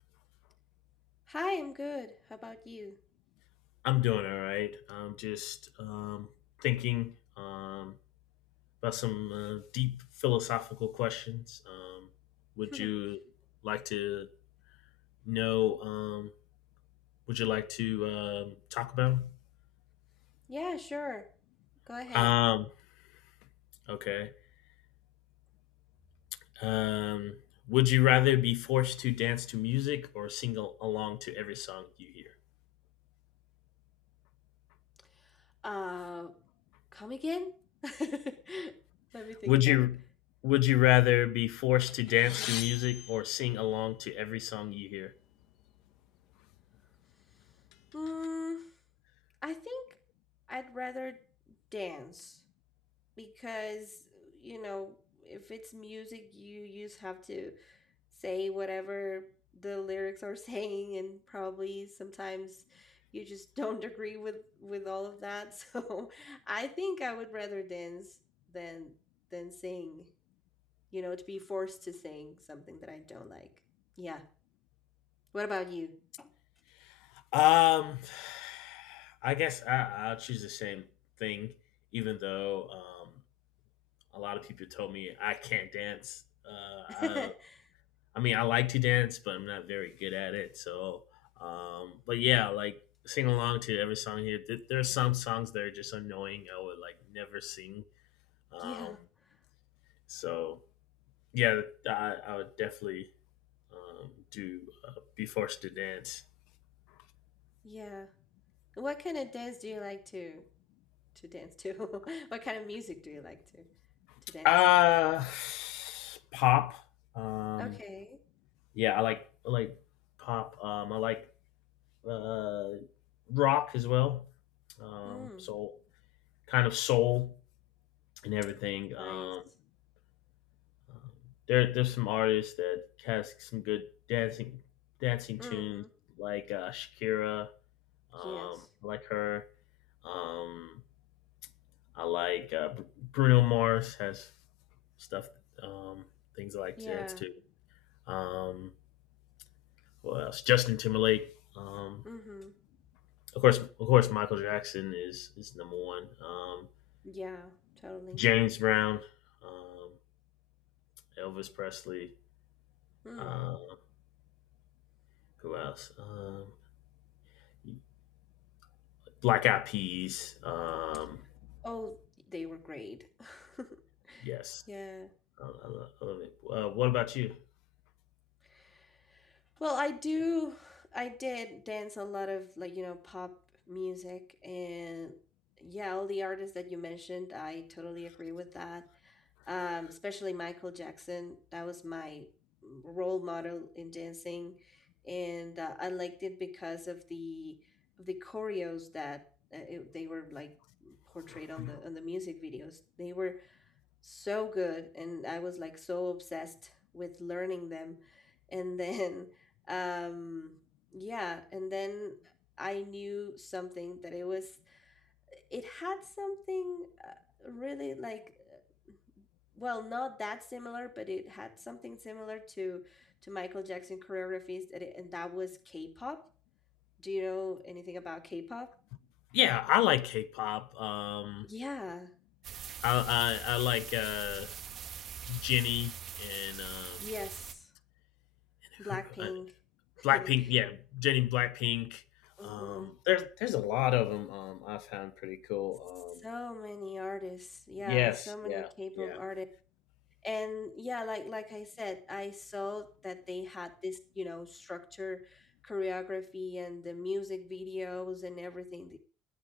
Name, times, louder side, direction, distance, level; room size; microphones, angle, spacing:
voice 1, 1.3-3.0 12.7-12.9 20.5-21.2 21.9-22.3 35.2-35.4 35.6-36.3 36.9-37.5 37.8-38.7 39.1-39.8 47.9-48.7 49.4-49.8 50.5-51.2 51.7-52.4 53.2-54.9 55.2-57.8 58.2-59.2 59.5-68.1 68.5-68.9 69.3-70.1 70.9-73.5 74.0-74.2 75.3-76.3 86.9-87.7 98.6-99.0 107.6-108.1 108.8-110.4 111.2-113.7 114.3-114.5 117.6-118.2 125.0-125.5 129.0-129.3 135.4-135.9 138.1-138.7 146.8-147.3 152.0-152.5 157.0-158.2 163.0-163.4 171.6-172.0 172.3-173.7 174.1-174.3 174.7-175.1 178.5-183.3 183.7-185.1 185.6-192.3 192.6-197.5 198.0-199.2 199.5-200.5 200.8-203.6 204.0-210.6 210.9-212.1 212.6-215.0 215.3-218.6 218.9-219.3 219.5-226.2 227.0-228.7 231.4-232.1 237.0-237.7 238.8-239.5 240.0-240.3 242.4-242.9 246.2-249.4 250.2-259.0, left 3 dB, 15° left, 3.1 m, -40 dB
voice 2, 3.8-6.3 6.6-7.9 8.8-12.1 12.6-13.2 13.6-14.3 15.3-16.3 17.3-19.3 22.1-22.7 23.9-24.3 26.6-27.4 27.7-32.3 39.4-40.0 40.4-45.1 76.8-76.9 77.3-80.8 81.2-81.5 81.9-83.1 84.1-87.3 88.1-91.0 91.4-92.7 93.0-97.8 98.5-98.9 100.1-100.6 101.3-103.1 103.7-106.2 114.4-116.8 117.1-117.8 118.8-119.7 120.2-121.2 122.0-122.9 123.3-124.3 124.8-125.7 126.5-127.3 128.2-129.4 131.5-133.8 134.1-134.6 135.0-135.8 136.2-137.5 138.1-139.5 140.0-140.8 141.9-144.3 145.1-145.3 145.6-146.0 146.4-147.3 148.1-148.7 150.0-152.0 153.3-156.7 158.1-159.1 159.4-159.9 161.2-162.1 163.2-163.8 165.4-166.5 167.6-167.8 169.2-171.2 174.2-174.6 175.4-177.4 201.3-201.7 229.3-231.5 232.8-234.5 235.3-237.1 238.7-239.3 240.0-242.0 242.4-246.2 247.8-248.7 248.9-249.2, left 17 dB, 85° left, 1.1 m, -31 dB
sound 1, 41.8-44.1 45.0-45.1 45.4-45.6 46.5-46.6 47.1-48.3, left 13 dB, 65° left, 1.9 m, -41 dB
sound 2, 232.4-237.5, right 8 dB, 35° right, 2.2 m, -43 dB
20.5 x 14.0 x 3.9 m
cardioid pair, 170°, 0 cm